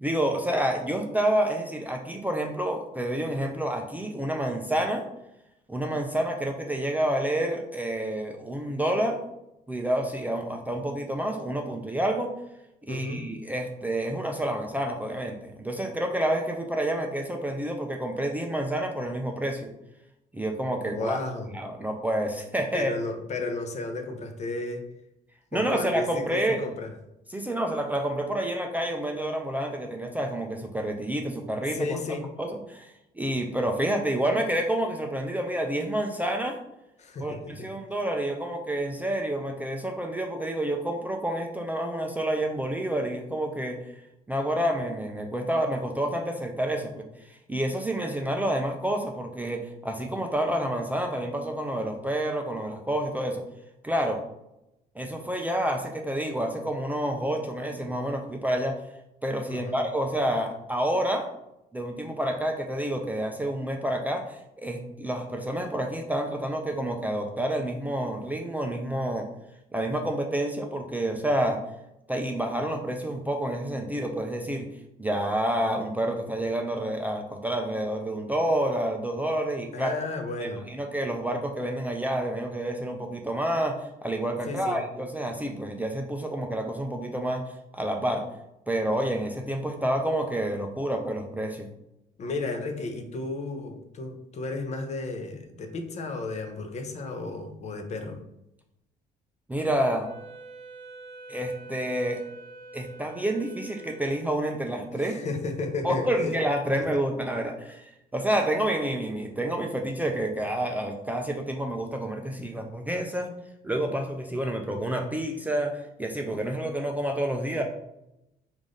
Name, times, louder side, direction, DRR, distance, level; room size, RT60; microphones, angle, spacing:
voice 1, 0.0-5.0 5.7-9.2 9.7-12.3 12.8-19.7 20.3-21.2 21.5-22.9 25.5-26.6 27.3-32.0 32.4-36.6 37.2-44.0 44.3-53.4 53.8-54.2 54.9-58.8 59.2-61.3 61.7-69.3 69.7-71.6 72.1-74.7 75.0-79.9 80.7-87.4 87.7-88.2 88.7-91.7 99.5-100.1 101.3-102.2 102.7-105.2 105.8-113.3 113.6-117.6, right 1 dB, 10° right, 2 dB, 0.4 m, -29 dB
voice 2, 12.9-13.2 20.8-21.5 22.7-24.9 25.5-26.9 31.7-32.3 37.0-37.7 59.5-59.8 79.7-80.7 84.5-84.8 92.2-98.2 105.0-106.4 106.8-106.9, left 3 dB, 40° left, 5 dB, 0.6 m, -33 dB
Wind instrument woodwind instrument, 100.0-104.6, right 2 dB, 80° right, 0.6 m, -46 dB
3.3 x 2.6 x 3.7 m, 0.85 s
cardioid pair, 110°, 17 cm